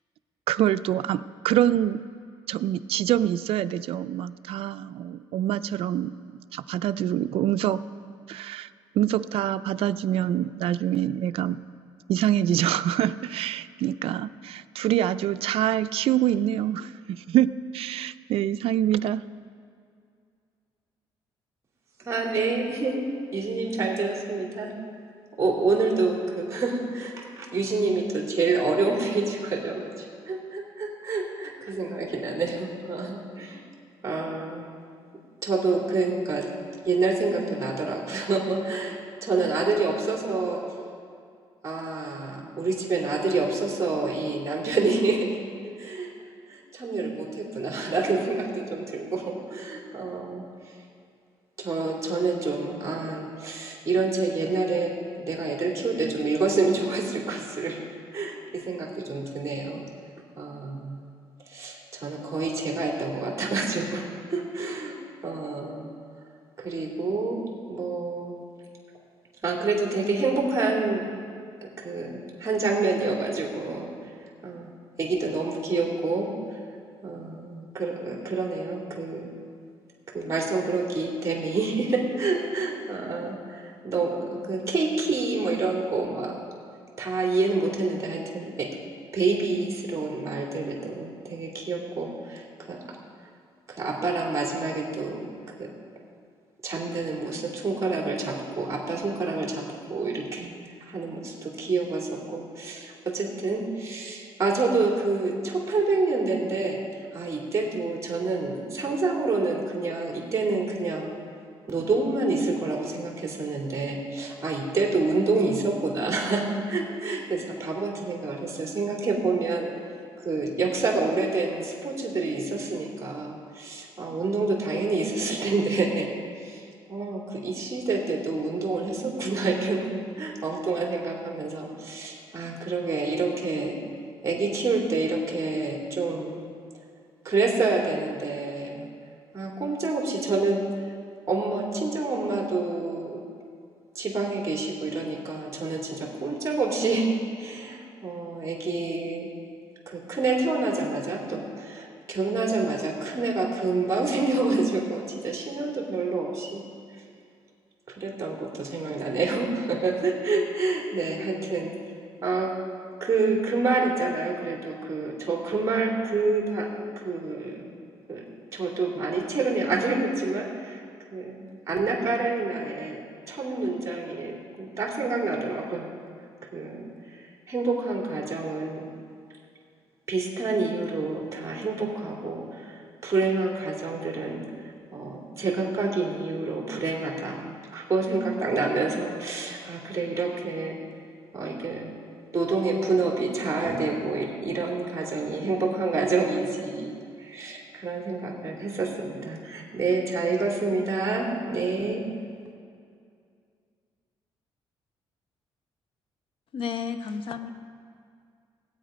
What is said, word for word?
그걸 또 아, 그런 점, 지점이 있어야 되죠. 막 다 엄마처럼 다 받아들이고 응석 응석 다 받아주면 나중에 애가 이상해지죠. 그러니까 둘이 아주 잘 키우고 있네요. 네, 이상입니다. 아, 네. 유진님 잘 들었습니다. 오, 오늘도 그 유진님이 또 제일 어려운 페이지 걸려가지고 그 생각이 나네요. 아, 저도 그러니까 옛날 생각도 나더라고요. 저는 아들이 없어서 아 우리 집엔 아들이 없어서 이 남편이 참여를 못했구나 라는 생각도 좀 들고 어, 저, 저는 좀 아 이런 책 옛날에 내가 애들 키울 때 좀 읽었으면 좋았을 것을 이 생각도 좀 드네요. 어, 저는 거의 제가 했던 것 같아가지고 어, 그리고 뭐 아 그래도 되게 행복한 그 한 장면이어가지고 어, 애기도 너무 귀엽고 어, 그, 그러네요. 그, 그 말썽꾸러기 데미 어, 너 그 케이키 뭐 이런 거 막 다 이해는 못했는데 하여튼 베이비스러운 말들도 되게 귀엽고 그, 그 아빠랑 마지막에 또 그 잠드는 모습 손가락을 잡고 아빠 손가락을 잡고 이렇게 하는 모습도 귀여웠었고 어쨌든 아 저도 그 천팔백 년대인데 아 이때도 저는 상상으로는 그냥 이때는 그냥 노동만 있을 거라고 생각했었는데 아 이때도 운동이 있었구나. 그래서 바보 같은 생각을 했어요. 생각해보면 그 역사가 오래된 스포츠들이 있었으니까 아 운동도 당연히 있었을 텐데 어, 그 이 시대 때도 운동을 했었구나 이런 엉뚱한 생각하면서 아 그러게 이렇게 애기 키울 때 이렇게 좀 그랬어야 되는데 아 꼼짝없이 저는 엄마, 친정엄마도 지방에 계시고 이러니까 저는 진짜 꼼짝없이 어, 애기 그 큰애 태어나자마자 또 결혼하자마자 큰애가 금방 생겨가지고 진짜 신혼도 별로 없이 그랬던 것도 생각나네요. 네, 하여튼 아, 그, 그 말 있잖아요. 그래도 그, 저 그 말, 그, 다, 그, 그, 저도 많이 최근에 안 읽었지만 그 안나 까레리나의 첫 문장이 딱 생각나더라고요. 그 행복한 가정은 비슷한 이유로 다 행복하고 불행한 가정들은 어, 제각각인 이유로 불행하다. 그거 생각 딱 나면서 아 그래 이렇게 어, 이게 노동의 분업이 잘 되고 이런 가정이 행복한 가정이지 그런 생각을 했었습니다. 네, 잘 읽었습니다. 네. 네, 감사합니다.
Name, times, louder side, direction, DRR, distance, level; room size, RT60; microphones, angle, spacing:
voice 1, 0.5-2.0 2.5-7.8 8.3-8.7 9.0-11.6 12.1-17.5 17.7-19.2, right 12 dB, 80° right, 14 dB, 0.4 m, -25 dB
voice 2, 22.0-23.0 23.3-24.7 25.4-33.6 34.0-34.7 35.4-36.4 36.8-40.6 41.6-45.4 45.8-46.1 46.5-50.7 51.6-57.8 58.1-59.8 60.4-61.0 61.5-64.9 65.2-65.9 66.6-67.4 67.7-68.3 69.4-71.2 71.6-73.9 74.4-74.7 75.0-76.6 77.0-79.3 80.1-86.4 87.0-88.7 89.1-92.8 93.7-95.3 95.6-95.7 96.6-99.6 99.9-100.5 100.8-106.8 107.1-111.1 111.7-119.7 120.2-126.1 126.4-133.8 134.2-136.4 137.2-138.9 139.3-140.6 141.3-143.2 143.9-147.1 147.3-149.3 149.9-156.6 157.9-161.7 162.2-162.5 163.0-166.7 167.0-167.7 168.1-168.2 168.5-170.8 171.1-173.0 173.3-175.9 176.5-178.9 180.1-190.8 191.3-191.9 192.3-202.0, right 3 dB, 30° right, -2 dB, 3.0 m, -28 dB
voice 3, 206.5-207.5, left 6 dB, 65° left, 9 dB, 0.9 m, -32 dB
18.5 x 8.7 x 5.1 m, 2.3 s
cardioid pair, 115°, 10 cm